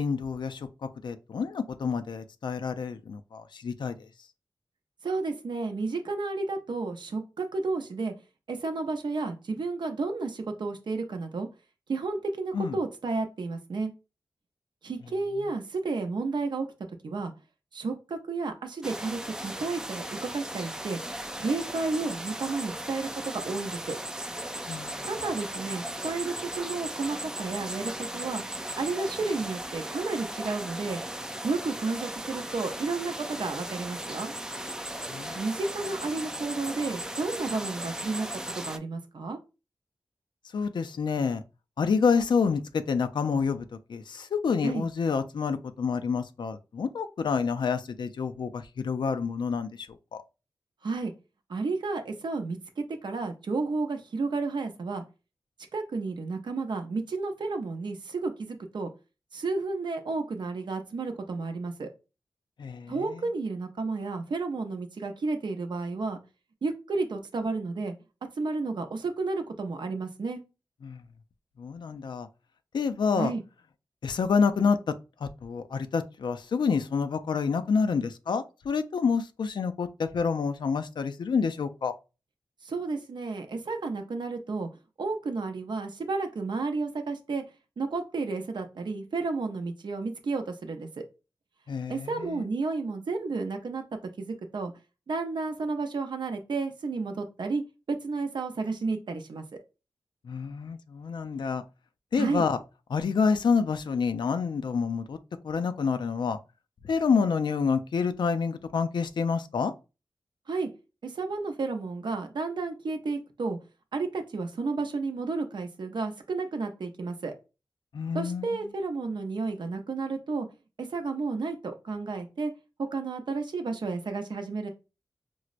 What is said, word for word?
振動や触覚でどんなことまで伝えられるのか知りたいです。そうですね。身近なアリだと触覚同士で餌の場所や自分がどんな仕事をしているかなど基本的なことをうん。伝え合っていますね。危へ険やえ。巣で問題が起きたときは触覚や足で軽く叩いたり動かしたりして警戒を仲間に伝えることが多いんです。うん。ただですね、伝えることの細かさややり方はアリの種類によってかなり違うのでよく観察するといろんなことがわかりますよ。身近なアリの行動でどんな場面が気になったことがありますか？そうですね。アリが餌を見つけて仲間を呼ぶとき、すぐにはい。大勢集まることもありますが、どのくらいの速さで情報が広がるものなんでしょうか。はい。アリが餌を見つけてから情報が広がる速さは、近くにいる仲間が道のフェロモンにすぐ気づくと、数分で多くのアリが集まることもあります。へ遠くえ。にいる仲間やフェロモンの道が切れている場合は、ゆっくりと伝わるので、集まるのが遅くなることもありますね。うん、そうなんだ。では、はい。餌がなくなった後、アリたちはすぐにその場からいなくなるんですか？それとも少し残ってフェロモンを探したりするんでしょうか？そうですね。餌がなくなると、多くのアリはしばらく周りを探して、残っている餌だったり、フェロモンの道を見つけようとするんです。へ餌もえ。匂いも全部なくなったと気づくと、だんだんその場所を離れて巣に戻ったり、別の餌を探しに行ったりします。うーん、そうなんだ。ではい。は、アリが餌の場所に何度も戻ってこれなくなるのは、フェロモンの匂いが消えるタイミングと関係していますか？はい。餌場のフェロモンがだんだん消えていくと、アリたちはその場所に戻る回数が少なくなっていきます。うーそしてん。フェロモンの匂いがなくなると、餌がもうないと考えて、他の新しい場所へ探し始める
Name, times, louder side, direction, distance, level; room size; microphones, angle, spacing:
voice 1, 0.0-3.9 12.5-12.8 24.7-24.9 35.1-35.4 40.5-41.4 41.8-50.2 62.6-63.0 70.8-71.0 71.6-72.3 72.7-73.3 74.0-74.9 75.2-81.9 91.7-92.4 100.2-101.6 102.1-102.6 102.9-105.2 105.4-106.4 106.8-109.7 117.9-118.6, left 5 dB, 70° left, 0.4 m, -28 dB
voice 2, 5.0-8.1 8.5-11.5 11.9-13.9 14.8-16.7 17.0-17.3 17.7-21.0 21.4-24.0 25.0-28.4 28.8-31.0 31.4-34.3 35.4-38.3 38.5-39.4 44.6-44.9 50.8-51.1 51.5-55.0 55.7-58.9 59.3-61.9 62.9-66.2 66.6-67.9 68.4-70.4 73.2-73.4 82.6-84.7 85.0-87.4 87.8-91.0 91.9-93.8 94.2-94.7 95.1-99.4 102.2-102.5 110.5-110.7 111.0-113.6 113.9-117.3 118.1-120.5 120.8-122.5 122.9-124.7, right 3 dB, 70° right, 0.6 m, -32 dB
sound 1, 18.8-38.8, right 1 dB, 10° right, 0.3 m, -37 dB
4.5 x 2.0 x 2.5 m
cardioid pair, 65°, 8 cm